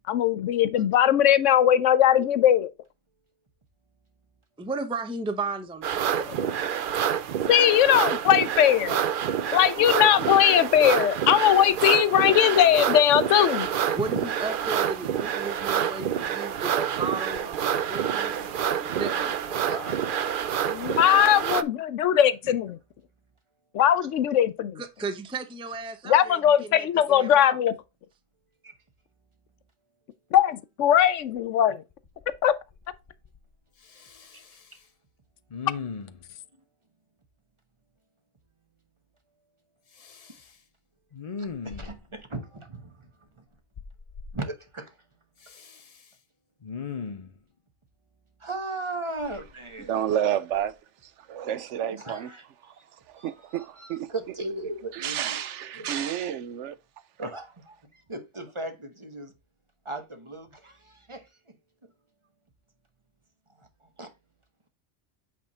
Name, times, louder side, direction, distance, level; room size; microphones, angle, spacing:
voice 1, 0.1-2.7 7.5-9.0 9.5-13.7 18.4-18.5 20.7-22.8 23.7-24.8 26.1-27.7 30.3-31.8 32.4-32.5, left 10 dB, 80° left, 1.0 m, -20 dB
voice 2, 4.6-6.7 13.9-18.5 18.8-19.3 24.8-27.6, right 3 dB, 5° right, 0.5 m, -34 dB
sound 1, 5.8-21.6, right 9 dB, 60° right, 0.6 m, -27 dB
voice 3, 19.5-20.2 22.4-22.6 28.6-28.7 34.3-34.4 41.6-43.4 44.3-45.0 48.4-50.0 51.9-52.4 53.2-55.4 55.7-55.9 57.2-59.3 59.8-61.6 63.5-64.1, right 2 dB, 25° right, 1.1 m, -37 dB
Respiratory sounds, 31.4-31.5 31.9-32.4 32.7-33.5 33.8-34.8 35.5-36.3 39.9-40.5 41.1-42.2 43.7-44.4 45.4-46.1 46.6-47.4 49.2-50.1 50.5-50.7, left 5 dB, 40° left, 0.6 m, -39 dB
voice 4, 49.8-50.7 51.0-52.3 52.6-52.7 53.1-54.1 54.9-56.8, right 10 dB, 75° right, 0.9 m, -30 dB
8.4 x 3.6 x 4.2 m
omnidirectional pair, 1.3 m